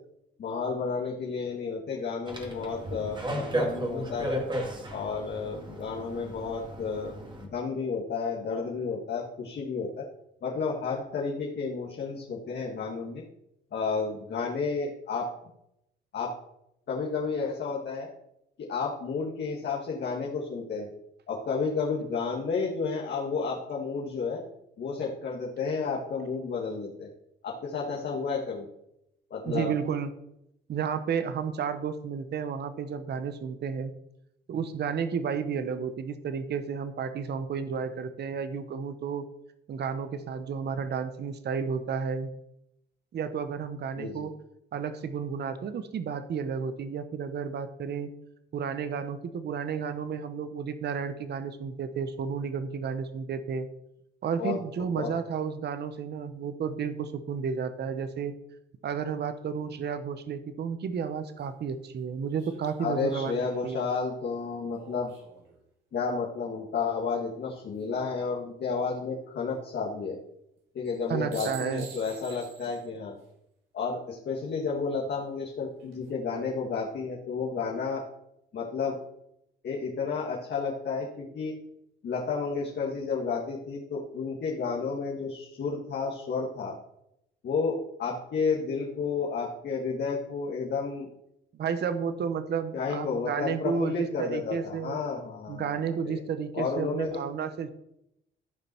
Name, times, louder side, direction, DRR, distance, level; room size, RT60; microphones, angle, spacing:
voice 1, 0.4-4.4 4.9-7.1 7.4-10.1 10.4-13.2 13.7-15.3 16.1-16.3 16.9-18.1 18.6-20.9 21.3-24.4 24.8-27.1 27.4-28.7 29.3-29.7 44.0-44.3 54.4-55.1 62.8-65.1 65.9-70.2 70.7-73.2 73.7-78.0 78.5-79.0 79.6-81.5 82.0-86.8 87.4-91.1 92.7-96.2 96.5-97.2, left 5 dB, 60° left, -3 dB, 2.0 m, -31 dB
sound 1, 2.3-7.5, right 1 dB, 25° right, 2.4 m, -34 dB
voice 2, 29.5-30.1 30.7-33.9 34.5-39.2 39.7-42.3 43.1-44.3 44.7-48.1 48.5-53.7 54.2-58.3 58.8-63.4 63.6-63.9 71.1-71.9 91.5-95.0 95.5-97.7, right 6 dB, 55° right, 10 dB, 1.0 m, -32 dB
Six Spent Revolver Cartridges, 60.9-61.0 62.4-65.6 67.4-68.1 70.9-71.0 71.3-72.9 73.2-73.3 75.6-76.1, right 5 dB, 80° right, 3.7 m, -49 dB
14.0 x 5.4 x 4.5 m, 0.80 s
cardioid pair, 90°, 20 cm